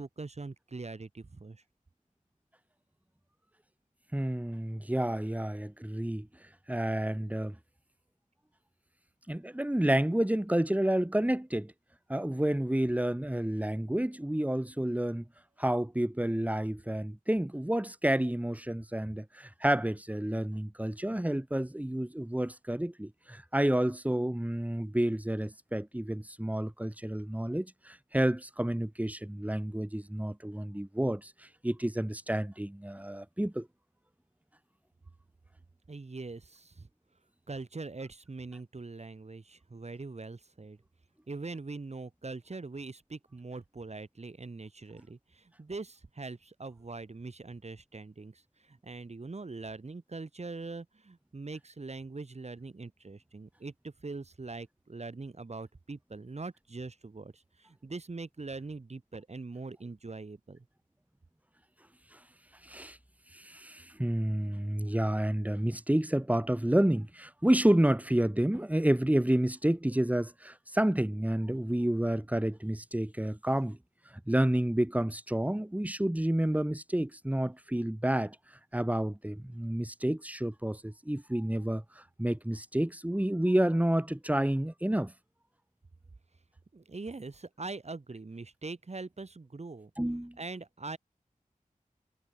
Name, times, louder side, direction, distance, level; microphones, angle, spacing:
voice 1, 0.0-1.6 35.9-36.9 37.5-40.8 41.3-60.6 86.7-89.9 90.4-91.0, right 3 dB, 50° right, 2.6 m, -42 dB
voice 2, 4.1-6.3 6.7-7.5 9.3-11.7 12.1-15.2 15.6-31.3 31.6-33.7 62.6-63.0 63.3-73.8 74.3-78.4 78.7-85.1 90.0-90.4, right 1 dB, 10° right, 3.4 m, -30 dB
wide cardioid pair, 85°, 14 cm